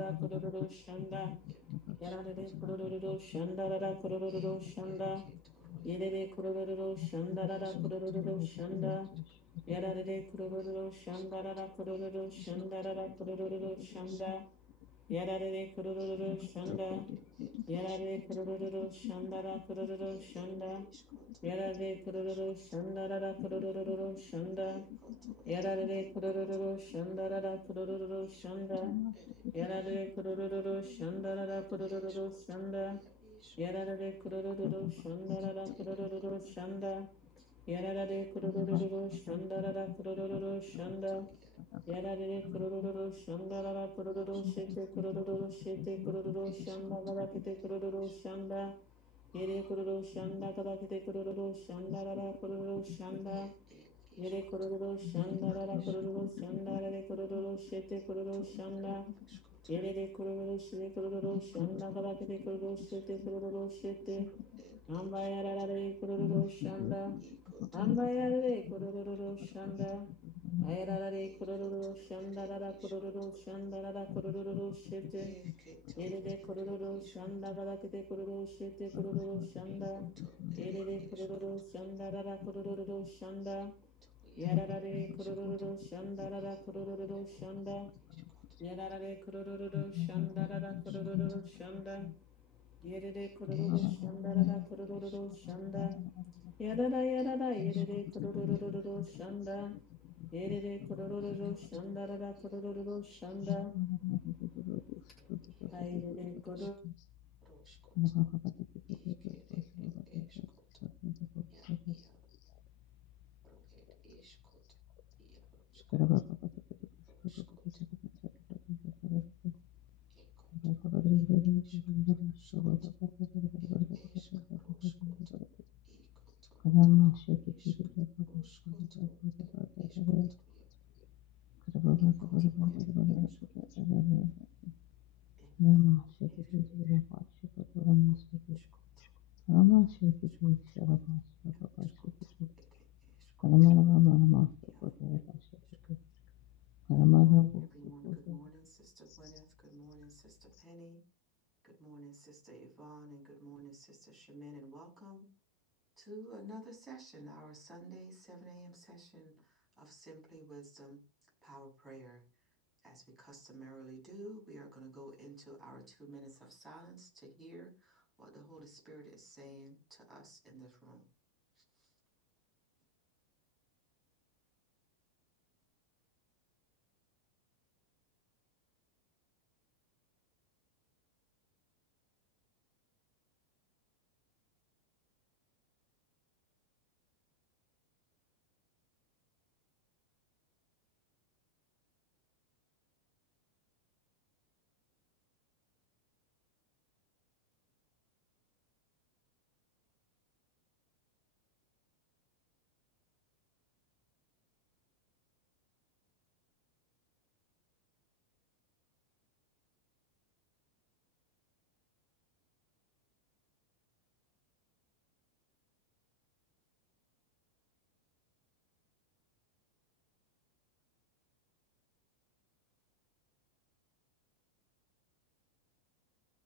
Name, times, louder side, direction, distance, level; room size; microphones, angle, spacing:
voice 1, 0.0-1.3 2.0-5.3 5.8-9.1 9.6-14.5 15.1-17.1 17.7-20.8 21.4-24.8 25.5-29.0 29.5-33.0 33.6-41.3 41.9-48.8 49.3-53.5 54.2-59.1 59.7-64.3 64.9-67.2 67.7-70.1 70.6-75.3 76.0-80.0 80.6-83.7 84.4-87.9 88.6-92.1 92.8-96.0 96.6-99.8 100.3-103.7 105.7-106.8, left 1 dB, 15° left, 2.2 m, -40 dB
voice 2, 2.4-2.8 3.1-3.2 3.7-3.8 4.4-4.5 5.1-5.2 5.7-5.9 7.4-8.5 8.7-9.2 9.7-9.8 12.5-12.6 13.6-13.7 16.3-16.4 16.7-17.5 18.6-18.7 19.0-19.1 23.5-23.9 25.2-25.3 25.8-25.9 28.8-29.1 29.4-29.5 34.6-34.9 35.3-35.7 38.4-38.9 39.3-39.9 40.3-40.4 41.7-41.8 42.5-42.9 44.4-45.2 45.8-46.3 46.9-47.4 51.9-52.0 53.3-53.4 55.0-56.8 57.3-57.5 58.9-59.0 61.2-61.7 62.8-62.9 64.2-64.4 66.2-67.2 67.6-68.0 69.6-69.9 70.4-71.0 74.1-74.4 75.2-75.3 76.2-76.3 78.9-79.5 79.8-80.1 80.4-80.8 82.7-82.8 84.4-85.0 85.4-85.5 86.2-86.3 89.7-91.3 92.0-92.1 93.5-94.7 95.5-96.1 96.7-96.8 97.6-97.9 98.2-99.1 100.2-100.6 101.0-101.5 103.4-104.8 105.3-106.2 106.8-106.9 108.0-108.5 109.0-110.2 110.8-112.0 115.9-116.5 117.4-117.7 118.5-119.5 120.6-124.0 124.3-125.5 126.6-127.4 127.6-128.1 128.3-130.3 131.7-134.3 134.6-134.7 135.6-137.2 137.6-138.2 138.5-138.6 139.5-141.9 143.4-144.5 144.8-145.2 145.9-146.0 146.9-147.7 148.0-148.4 149.2-149.3, left 19 dB, 45° left, 0.5 m, -32 dB
voice 3, 4.3-6.0 7.5-7.7 8.1-8.3 10.6-10.7 11.1-14.2 16.0-16.2 16.8-18.5 20.0-21.6 22.3-22.4 24.6-25.7 26.0-26.1 28.2-28.5 29.1-29.9 31.2-32.4 32.7-33.6 35.4-36.1 38.0-38.3 38.7-38.8 41.4-41.5 43.5-43.7 44.2-44.4 46.4-46.8 48.0-48.1 53.3-54.3 55.2-55.3 55.6-56.0 58.4-58.5 58.8-59.0 59.3-59.7 61.3-61.7 62.9-63.0 64.2-65.3 67.2-67.8 68.4-68.5 71.2-71.7 72.2-72.9 75.1-77.2 79.7-81.3 83.5-83.6 84.2-84.6 85.0-85.3 86.4-86.6 87.1-87.4 90.2-90.4 90.8-91.2 93.2-94.5 95.0-95.2 96.8-97.8 98.5-98.6 99.5-99.6 101.2-102.6 102.9-103.2 105.2-105.8 106.6-106.7 107.4-107.8 108.9-110.4 111.5-112.2 113.4-114.6 115.2-115.8 117.1-117.8 120.1-120.5 121.6-121.8 122.4-122.9 123.6-124.3 124.6-125.0 125.8-126.1 126.5-126.6 127.4-127.8 128.3-129.5 129.8-130.0 130.5-130.6 132.2-132.4 132.7-132.8 133.3-133.4 135.4-136.6 138.1-138.2 138.6-138.7 139.0-139.1 141.8-142.3 143.0-143.5 144.7-145.0 147.1-151.0 151.6-155.3 156.0-161.0 161.4-162.2 162.8-171.0 171.6-171.9, right 1 dB, 5° right, 7.9 m, -56 dB
16.5 x 6.3 x 4.5 m
figure-of-eight pair, 90°, 0 cm